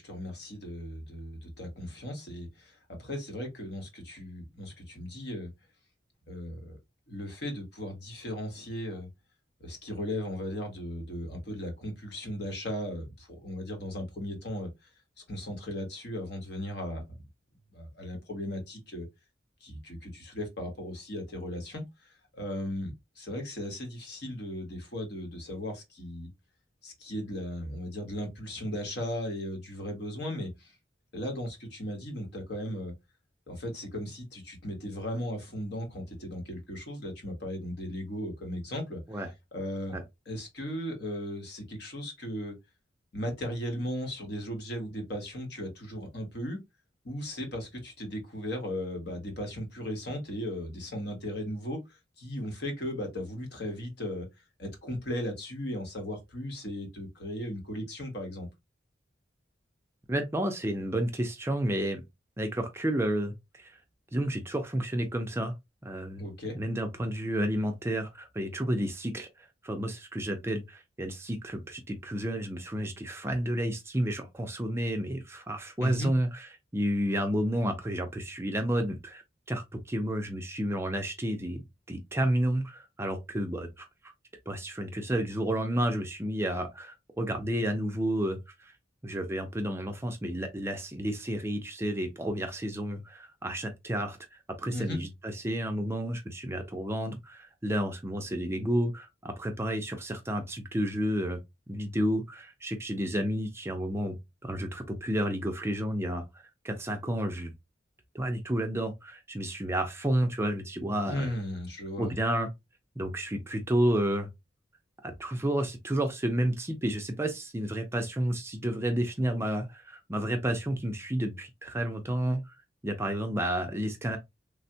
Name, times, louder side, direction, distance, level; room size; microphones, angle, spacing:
voice 1, 0.0-5.5 6.3-6.8 7.1-9.1 9.6-14.9 15.3-17.0 17.7-19.1 19.6-26.3 26.8-30.7 31.1-32.9 33.5-39.2 39.5-40.0 40.3-42.5 43.1-46.6 47.0-54.3 54.6-58.5 66.2-66.6 75.8-76.1 94.7-95.0 111.1-112.1, equal, 60° left, 1.0 m, -37 dB
voice 2, 60.1-62.0 62.4-63.8 64.1-65.5 65.8-66.2 66.6-79.2 79.5-83.9 84.5-88.7 89.0-101.4 101.7-104.2 104.4-107.5 108.1-111.3 112.0-112.5 113.0-114.3 115.0-122.6 122.8-124.2, right 1 dB, 15° right, 0.5 m, -31 dB
3.4 x 2.2 x 2.7 m
head